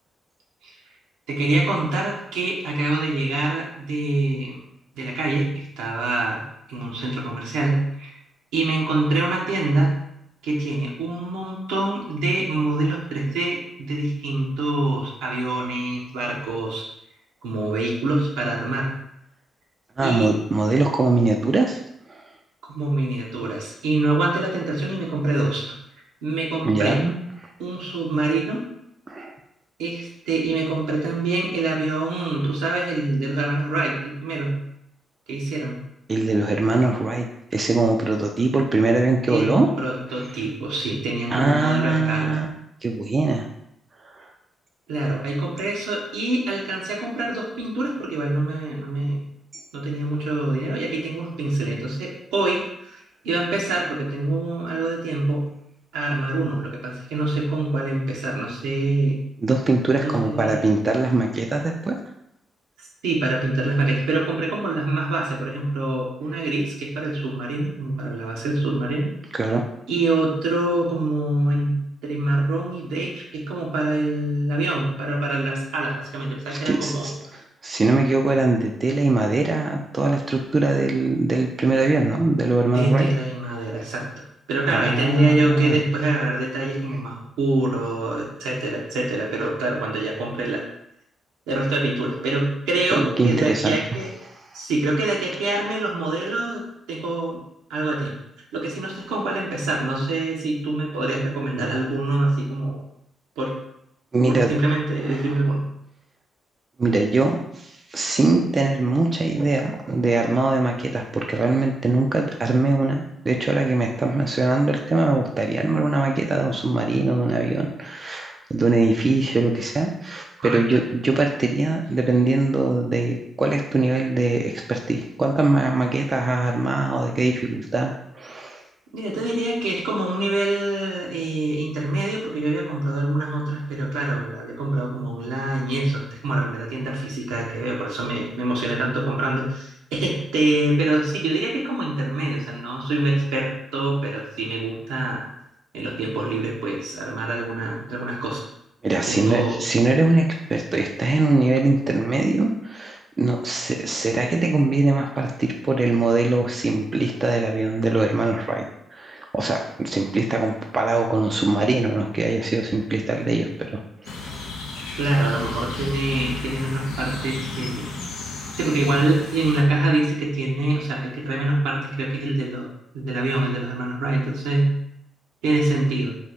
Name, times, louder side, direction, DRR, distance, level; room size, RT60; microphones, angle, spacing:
voice 1, 1.3-4.6 5.0-6.4 6.7-8.1 8.5-9.9 10.4-16.9 17.4-18.9 20.0-20.3 22.6-25.7 26.2-27.0 27.6-28.6 29.8-34.6 35.3-35.8 39.3-42.4 44.9-49.2 49.7-55.5 55.9-59.2 60.0-60.6 63.0-69.1 69.9-77.1 82.6-90.6 91.5-94.1 94.5-96.6 96.9-97.4 97.7-98.1 98.5-102.8 103.4-103.5 104.3-105.6 120.4-120.6 128.9-145.3 145.7-148.4 149.1-149.6 165.0-167.9 168.6-172.7 172.9-174.8 175.4-176.1, right 2 dB, 75° right, -2 dB, 0.7 m, -25 dB
voice 2, 20.0-21.8 22.1-22.2 26.6-27.1 29.1-29.3 36.1-37.2 37.5-39.7 40.1-40.2 41.3-42.5 42.8-43.5 44.0-44.3 49.5-49.6 59.4-62.0 69.4-69.6 76.5-83.1 84.7-85.8 86.9-87.0 93.0-93.8 94.3-94.6 95.4-95.5 104.1-104.5 105.1-105.2 106.8-128.6 148.8-158.6 158.9-164.5, right 2 dB, 40° right, 1 dB, 0.4 m, -22 dB
sound 1, 164.0-169.6, left 3 dB, 80° left, 0.4 m, -34 dB
2.7 x 2.4 x 3.4 m, 0.79 s
hypercardioid pair, 40°, 0 cm